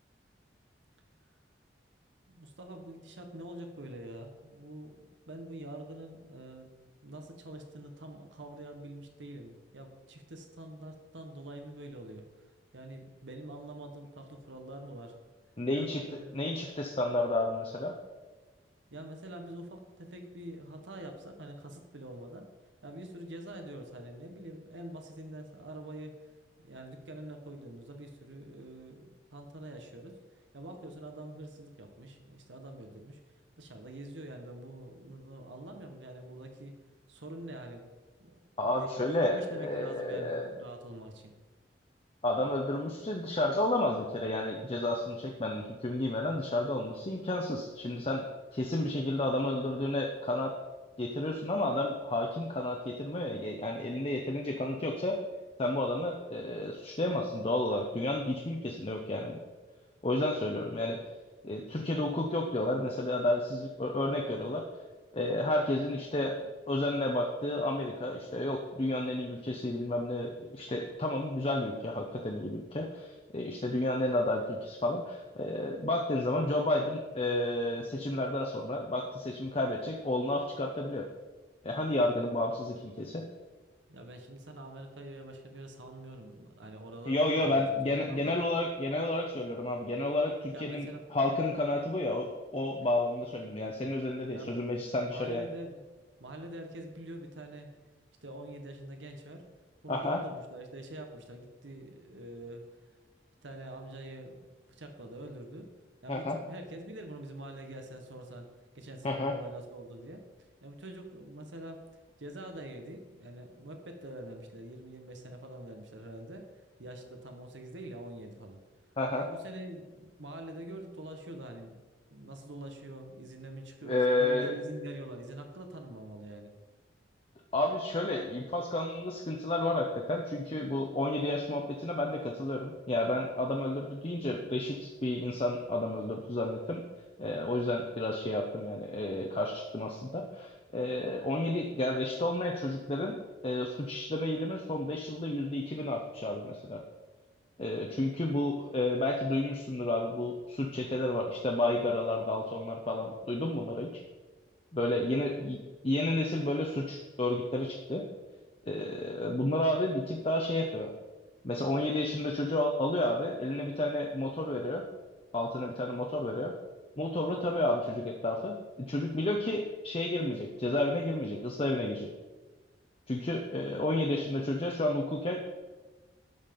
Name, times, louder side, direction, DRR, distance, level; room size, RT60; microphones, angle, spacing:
voice 1, 2.3-6.7 7.0-12.3 12.7-15.1 15.7-16.5 18.9-22.5 22.8-26.2 26.6-30.2 30.5-33.2 33.6-36.7 37.1-37.8 38.2-38.4 38.6-41.3 83.9-87.6 87.9-88.4 90.5-91.0 94.3-94.7 95.1-95.8 96.2-97.7 98.2-99.4 99.8-102.6 103.4-105.7 106.0-108.5 108.7-110.2 110.6-111.8 112.2-116.5 116.8-118.6 119.1-121.7 122.1-126.5 155.1-155.6, right 1 dB, 90° right, 5 dB, 1.2 m, -45 dB
voice 2, 15.6-16.0 16.3-17.9 38.6-40.5 42.2-48.2 48.5-50.5 51.0-55.2 55.6-59.4 60.0-61.0 61.4-64.6 65.1-81.1 81.6-83.2 87.1-95.4 99.9-100.2 106.1-106.4 109.0-109.3 119.0-119.3 123.8-124.5 127.5-136.8 137.2-146.8 147.6-154.0 154.7-158.0 158.6-160.9 161.4-164.8 165.3-166.5 167.0-168.6 168.9-172.1 173.1-175.4, left 1 dB, 30° left, 2 dB, 0.7 m, -31 dB
12.0 x 5.9 x 5.2 m, 1.3 s
head